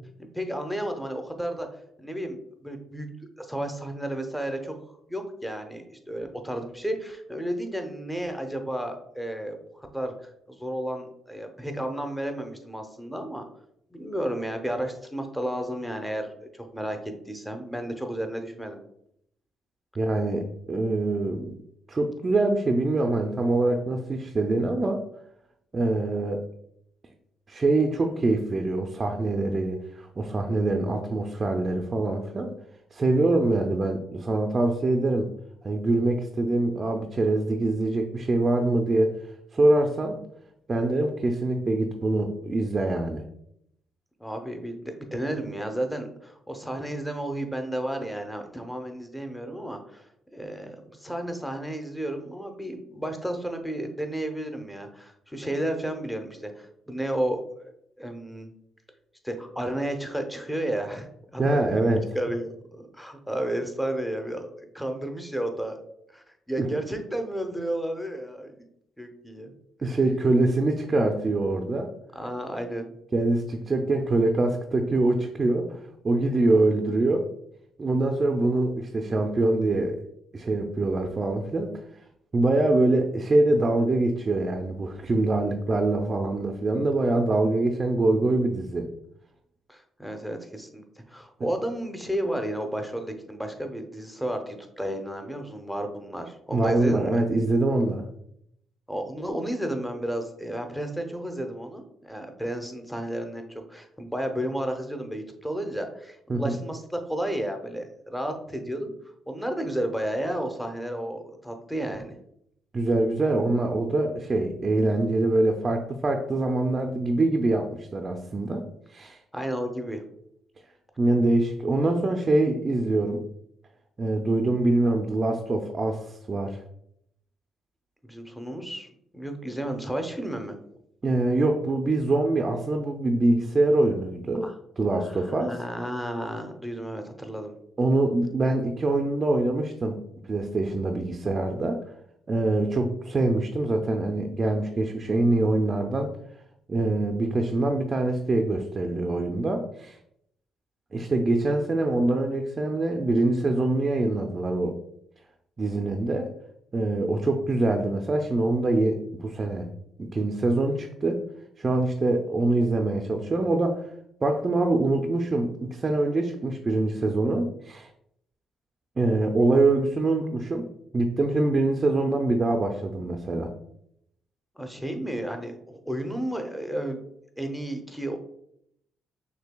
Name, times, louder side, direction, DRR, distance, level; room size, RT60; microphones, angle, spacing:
voice 1, 0.3-1.7 2.0-3.1 3.4-13.4 13.9-16.3 16.6-17.0 17.3-18.8 44.2-50.1 50.3-57.4 58.0-58.5 59.2-64.5 64.7-65.8 66.1-68.7 69.0-69.5 69.9-70.0 72.1-72.9 89.7-97.2 98.9-108.9 109.3-112.1 119.3-120.0 128.0-128.9 129.1-130.6 134.4-134.5 135.0-137.5 174.6-177.0 177.4-178.2, right 1 dB, 5° left, 5 dB, 0.7 m, -32 dB
voice 2, 20.0-21.5 21.9-25.1 25.7-26.4 27.5-32.5 32.9-35.3 35.6-39.2 39.5-40.2 40.7-43.2 61.4-62.2 66.6-66.7 69.8-71.9 73.1-75.8 76.0-77.3 77.8-80.0 80.3-81.7 82.3-88.9 96.5-98.1 106.3-106.6 112.7-118.6 118.9-119.2 121.0-123.2 124.0-126.6 131.0-134.5 134.8-135.6 137.8-140.0 140.3-141.8 142.3-146.1 146.7-150.0 150.9-154.8 155.6-156.3 156.7-159.7 160.0-161.2 161.6-163.8 164.2-167.9 169.0-173.5, right 2 dB, 35° right, 3 dB, 0.4 m, -24 dB
6.4 x 2.7 x 2.3 m, 0.73 s
cardioid pair, 90°, 0 cm